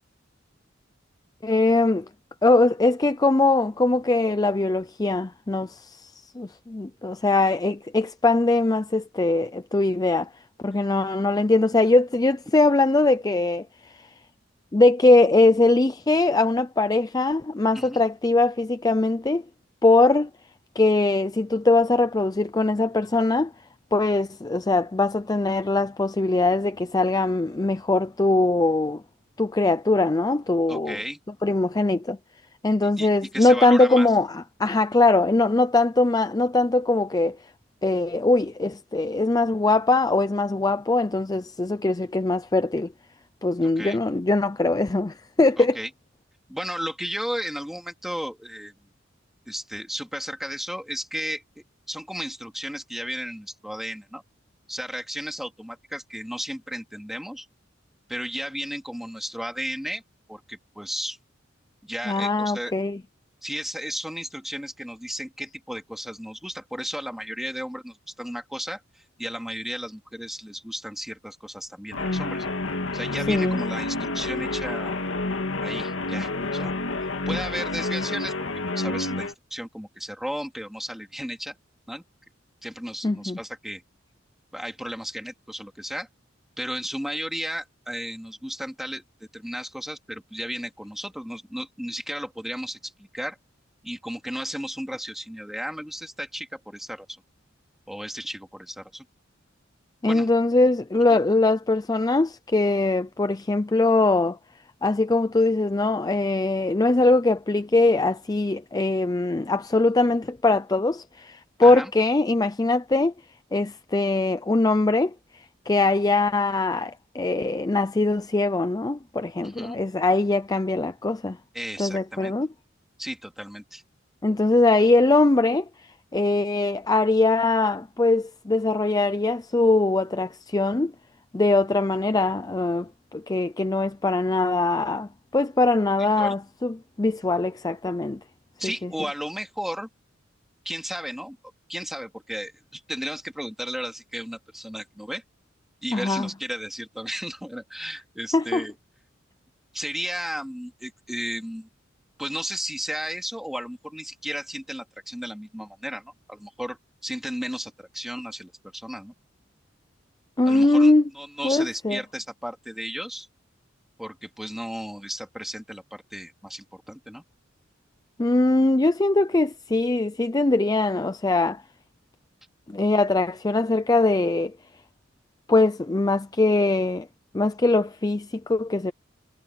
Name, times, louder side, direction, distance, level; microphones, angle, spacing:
voice 1, 1.4-2.1 2.4-6.1 6.4-10.3 10.6-14.1 14.7-19.4 19.8-20.3 20.8-23.5 23.9-29.0 29.4-31.0 31.4-32.2 32.6-37.4 37.8-42.9 43.4-45.8 62.1-63.0 73.3-73.6 83.0-83.4 100.0-104.4 104.8-113.1 113.5-121.4 121.8-122.5 124.2-130.9 131.3-138.2 138.6-138.9 145.9-146.3 148.3-148.6 160.4-161.0 161.4-162.0 168.2-171.6 172.7-174.5 175.5-177.1 177.3-178.9, left 2 dB, 20° left, 0.4 m, -21 dB
voice 2, 30.7-31.2 33.0-33.1 33.3-34.1 43.8-44.0 45.6-45.9 46.5-48.7 49.5-54.2 54.7-57.5 58.1-60.0 60.3-61.2 61.8-62.7 63.4-68.8 69.2-72.5 72.9-74.9 75.6-76.7 77.3-78.3 78.7-81.5 81.9-82.0 82.6-83.8 84.5-86.1 86.6-89.0 89.3-93.4 93.8-97.2 97.9-99.0 100.1-100.3 101.1-101.2 111.6-111.9 119.4-119.8 121.5-122.3 123.0-123.8 136.2-136.3 138.6-139.9 140.6-141.4 141.7-145.2 145.8-148.7 149.7-151.7 152.2-156.8 157.0-159.1 160.4-163.3 164.0-167.2, equal, ahead, 3.1 m, -34 dB
Guitar, 71.9-79.3, left 2 dB, 75° left, 2.0 m, -29 dB
head